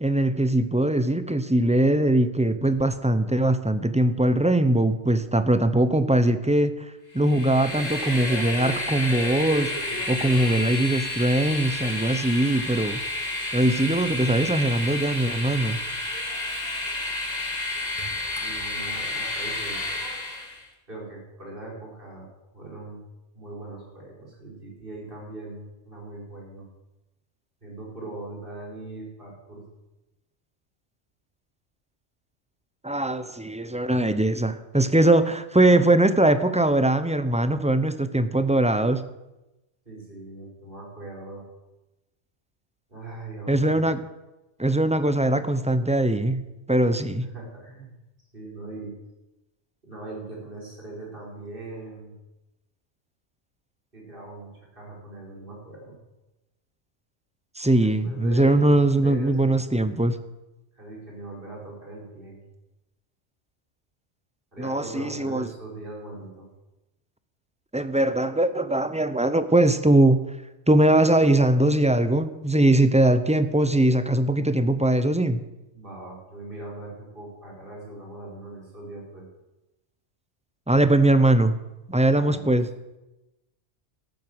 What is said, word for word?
en el que sí puedo decir que sí le dediqué pues bastante, bastante tiempo al Rainbow, pues ta- pero tampoco como para decir que lo jugaba tanto como jugué Ark con vos o como jugué Life is Strange, algo así, pero ahí sí yo creo que te estás exagerando ya, mi hermano. Mm, ok, sí. Creo que por esa época fueron muy buenos juegos. El G T A también era muy bueno. Siendo pro Dani Parkour. Ah, sí, eso era una belleza. Es que eso fue, fue nuestra época dorada, mi hermano, fueron nuestros tiempos dorados. Sí, sí, yo me acuerdo. Ay, Eso era hombre. una, eso era una gozadera constante ahí, pero sí. Sí, ¿no? Y no, el viernes trece también. Sí, tiraba mucha caja con eso, yo me acuerdo. Sí, Después esos eran de, unos, unos de muy eso, buenos tiempos. casi que ni volver a tocar el play. Habría No, que sí, sí, probarlo en vos, estos días, manito. en verdad, en verdad, mi hermano, pues tú, tú me vas avisando si algo, si, si te da el tiempo, si sacas un poquito de tiempo para eso, sí. Va, va, yo voy mirando a ver qué puedo pagar, a ver si jugamos al menos en estos días, pues. Vale, pues mi hermano, ahí hablamos Dale, pues. pues.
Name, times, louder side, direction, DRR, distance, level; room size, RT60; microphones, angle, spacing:
voice 1, 0.0-6.7 7.1-9.7 10.1-13.0 13.5-15.8 32.8-39.0 43.5-44.0 44.6-46.4 46.7-47.3 57.6-60.2 64.6-65.5 67.7-70.2 70.7-75.4 80.7-81.5 81.9-82.7, right 1 dB, 10° right, 11 dB, 0.5 m, -21 dB
Train, 7.1-20.6, left 2 dB, 35° left, 2.4 m, -30 dB
voice 2, 18.4-19.8 20.9-22.3 22.5-23.0 23.3-26.7 27.6-29.6 39.8-41.4 42.9-43.8 47.2-48.0 48.3-48.9 49.8-52.2 53.9-56.0 57.7-58.7 59.0-59.6 60.7-62.4 64.5-66.4 75.7-79.2 82.1-82.6, right 2 dB, 50° right, -3 dB, 5.0 m, -40 dB
13.0 x 9.4 x 7.9 m, 1.0 s
omnidirectional pair, 1.2 m